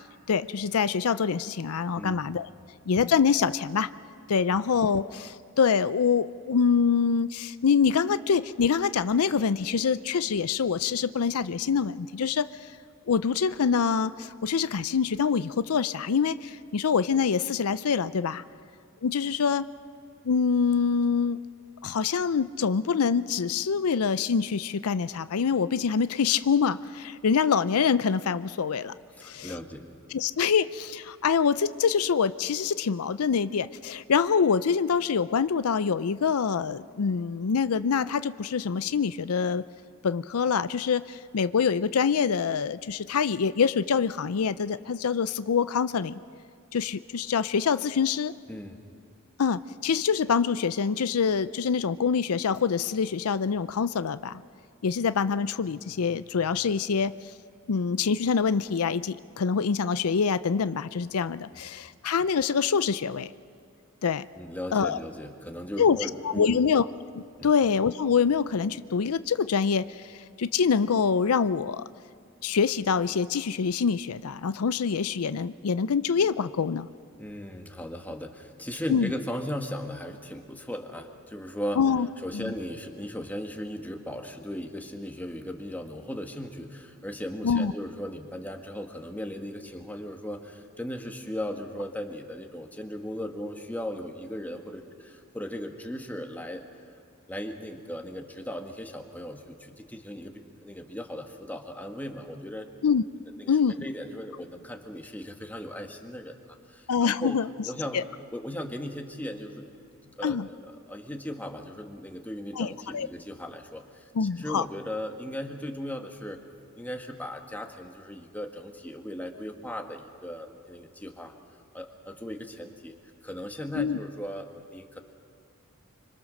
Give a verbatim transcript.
对，就是在学校做点事情啊，然后干嗯。嘛的，也在赚点小钱吧。对，然后对，我嗯，你你刚刚对，你刚刚讲到那个问题，其实确实也是我迟迟不能下决心的问题。就是我读这个呢，我确实感兴趣，但我以后做啥？因为你说我现在也四十来岁了，对吧？就是说，嗯，好像总不能只是为了兴趣去干点啥吧，因为我毕竟还没退休嘛，人家老年人可能反而无所谓了。了解。所以，哎呀，我这这就是我其实是挺矛盾的一点。然后我最近倒是有关注到有一个，嗯，那个那它就不是什么心理学的本科了，就是美国有一个专业的，就是它也也也属于教育行业，它叫它叫做 school counseling，就学就是叫学校咨询师。嗯。嗯，其实就是帮助学生，就是就是那种公立学校或者私立学校的那种 counselor 吧，也是在帮他们处理这些主要是一些，嗯，情绪上的问题呀，以及可能会影响到学业呀等等吧，就是这样的。他那个是个硕士学位，对，嗯，了解呃，了解，可能就是说因为我在想我有没有对，我想我有没有可能去读一个这个专业，就既能够让我学习到一些继续学习心理学的，然后同时也许也能也能跟就业挂钩呢？嗯，好的好的。其实你这个嗯。方向想得还是挺不错的啊，就是说，首哦。先你是你首先是一直保持对一个心理学有一个比较浓厚的兴趣，而且目前就哦。是说你搬家之后可能面临的一个情况，就是说真的是需要就是说在你的这种兼职工作中，需要有一个人或者或者这个知识来来那个那个指导那些小朋友去去进进行一个比那个比较好的辅导和安慰嘛。我觉得嗯，那个首先这一嗯。点就是我能看出你是一个非常有爱心的人啊。然后我想谢谢。我我想给你一些建议，就是呃嗯。呃，一些计划吧，就是那个对于你整哎，好嘞。体的一个计划来说。其嗯，实我觉好。得应该是最重要的是，应该是把家庭就是一个整体未来规划的一个那个计划，呃呃，作为一个前提。可能现在就是嗯。说你可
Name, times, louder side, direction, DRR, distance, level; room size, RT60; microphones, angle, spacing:
voice 1, 0.3-2.5 2.9-3.9 4.3-12.5 13.1-18.4 19.0-19.7 20.2-21.4 21.8-28.9 29.2-29.5 30.1-39.6 40.0-46.2 46.7-48.3 49.4-54.4 54.8-57.1 57.7-63.3 64.0-64.3 64.7-65.0 65.8-66.0 66.2-66.8 67.1-71.8 72.4-76.9 78.9-79.1 81.8-82.1 82.3-82.5 87.4-87.7 102.8-103.0 103.5-103.7 106.9-107.5 107.9-108.0 110.2-110.5 112.6-113.1 114.1-114.7 123.7-124.0, left 6 dB, 85° left, 14 dB, 0.5 m, -25 dB
voice 2, 29.2-29.9 48.5-48.8 61.5-61.6 64.4-66.6 67.4-67.5 77.2-81.8 82.2-96.6 97.3-102.7 103.4-106.4 106.7-107.4 107.7-108.0 108.3-109.7 110.0-116.4 116.8-121.3 121.7-123.0 123.2-125.0, equal, 10° left, 3 dB, 1.8 m, -37 dB
26.0 x 25.5 x 6.5 m, 2.3 s
head